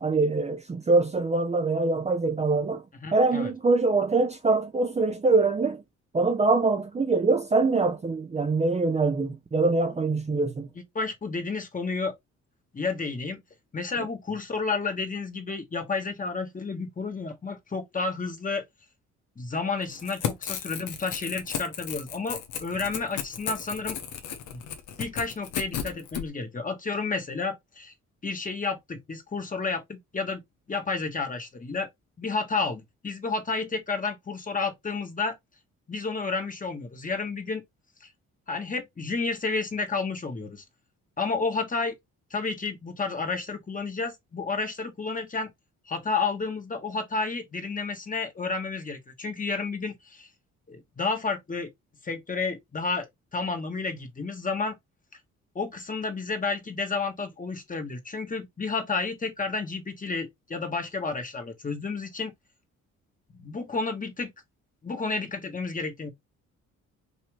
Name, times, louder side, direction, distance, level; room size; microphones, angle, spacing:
voice 1, 0.0-2.8 3.1-5.8 6.1-10.7, right 3 dB, 20° right, 0.7 m, -24 dB
voice 2, 3.0-3.5 10.9-12.2 12.7-13.4 13.7-18.6 19.4-24.0 24.5-24.6 25.0-27.9 28.2-30.4 30.7-31.9 32.2-35.4 35.9-37.6 38.0-38.1 38.5-40.6 41.2-42.0 42.3-45.5 45.9-50.3 50.7-51.7 52.0-54.7 55.5-62.3 63.3-64.3 64.8-66.1, left 4 dB, 25° left, 1.4 m, -31 dB
Crackle / Tearing, 19.9-26.2, left 9 dB, 85° left, 1.2 m, -34 dB
5.4 x 2.9 x 3.1 m
cardioid pair, 90°, 30 cm